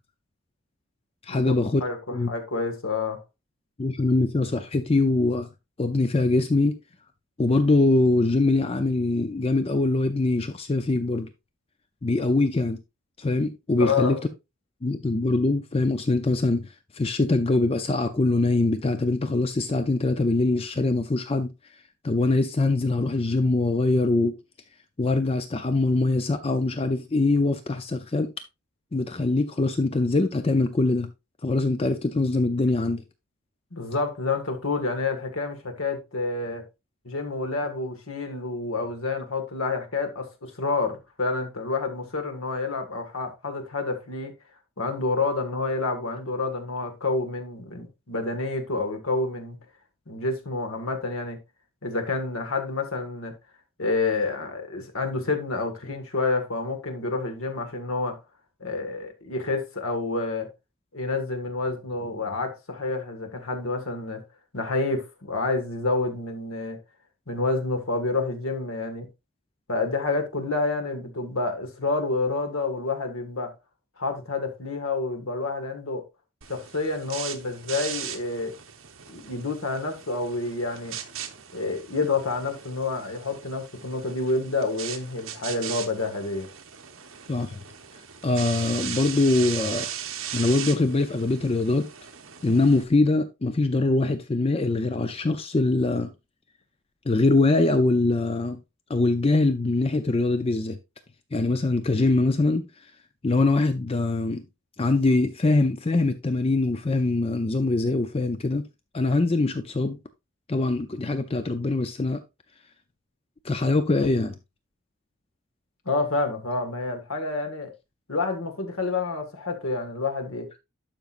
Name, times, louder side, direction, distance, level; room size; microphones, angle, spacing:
voice 1, 1.2-1.8 2.1-2.3 3.8-5.5 5.8-6.8 7.4-11.3 12.0-12.8 13.2-14.2 14.8-16.7 16.9-21.5 22.0-24.4 25.0-28.3 28.9-31.1 31.4-33.0 87.3-87.6 88.2-89.9 90.3-91.9 92.4-96.1 97.1-98.6 98.9-100.8 101.3-102.7 103.2-104.4 104.8-108.7 108.9-110.0 110.5-112.2 113.4-114.3, left 2 dB, 25° left, 0.5 m, -23 dB
voice 2, 1.8-3.2 13.8-14.2 33.7-36.6 37.1-44.3 44.8-49.6 50.1-51.4 51.8-53.3 53.8-58.2 58.6-60.5 60.9-64.2 64.5-66.8 67.3-69.1 69.7-73.5 74.0-76.0 76.5-78.5 79.1-81.0 81.5-86.5 115.9-117.7 118.1-120.5, left 3 dB, 70° left, 1.7 m, -28 dB
air freshener spray, 76.4-92.8, right 9 dB, 65° right, 1.1 m, -38 dB
12.0 x 5.3 x 2.5 m
head